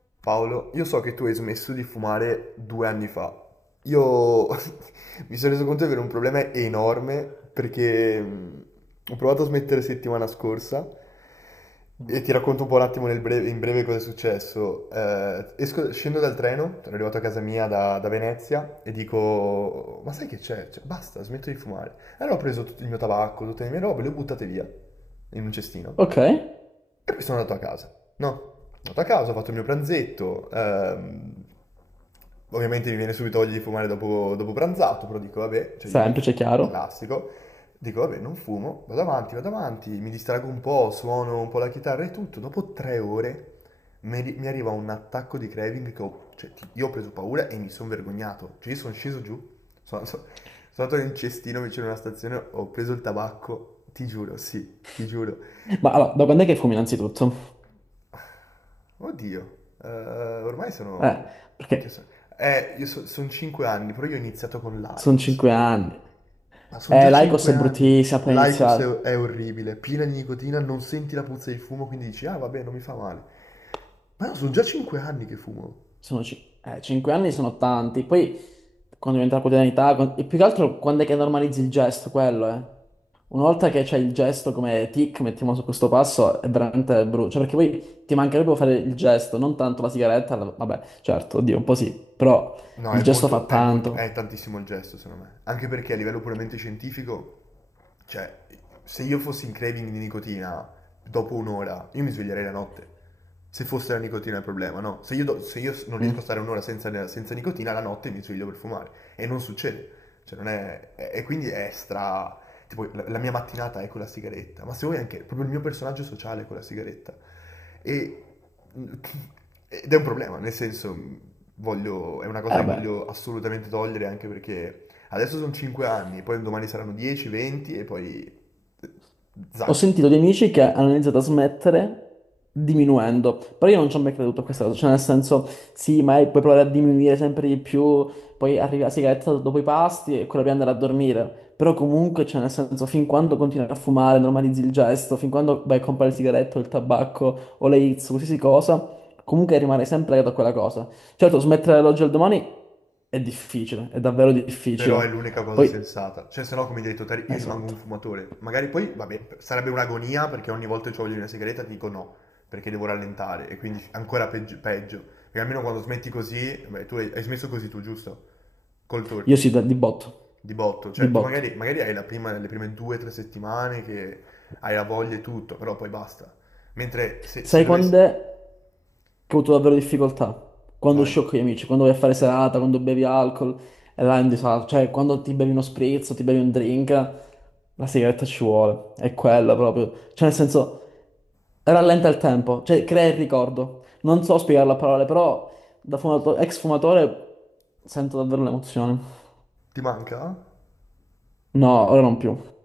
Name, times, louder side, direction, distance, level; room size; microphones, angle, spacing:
voice 1, 0.2-3.4 3.8-8.6 9.1-11.8 12.1-24.7 25.3-26.0 27.1-27.9 28.2-28.4 28.8-31.5 32.5-36.2 36.7-43.4 44.0-49.4 49.9-53.7 54.0-54.7 55.0-55.8 58.1-58.5 59.0-59.5 59.8-61.2 61.7-62.0 62.3-65.4 66.7-67.9 68.3-73.8 74.2-75.7 92.8-97.3 98.1-98.4 98.7-100.7 101.1-102.9 103.5-118.3 118.7-119.3 119.7-121.3 121.6-128.3 129.4-129.8 134.5-134.6 154.8-162.2 162.5-168.2 168.9-169.4 170.4-176.3 176.8-177.9 180.9-181.2 199.7-200.4, left 1 dB, 25° left, 0.8 m, -28 dB
voice 2, 26.0-26.5 35.9-36.7 54.9-55.0 55.7-57.5 61.0-61.2 61.7-61.8 65.0-65.9 66.9-68.8 76.0-76.4 76.7-78.3 79.0-82.7 83.3-87.8 88.1-92.5 92.9-94.0 106.0-106.1 122.5-122.8 129.7-132.0 132.6-141.3 141.6-148.9 149.3-152.5 153.1-155.0 155.6-155.7 157.3-157.4 169.3-170.1 171.0-171.3 177.5-178.2 179.3-180.4 180.8-183.6 184.0-187.1 187.8-190.8 191.7-193.7 194.0-195.4 195.9-197.2 197.9-199.2 201.5-202.4, equal, ahead, 0.5 m, -19 dB
18.5 x 10.5 x 6.5 m
wide cardioid pair, 40°, 12 cm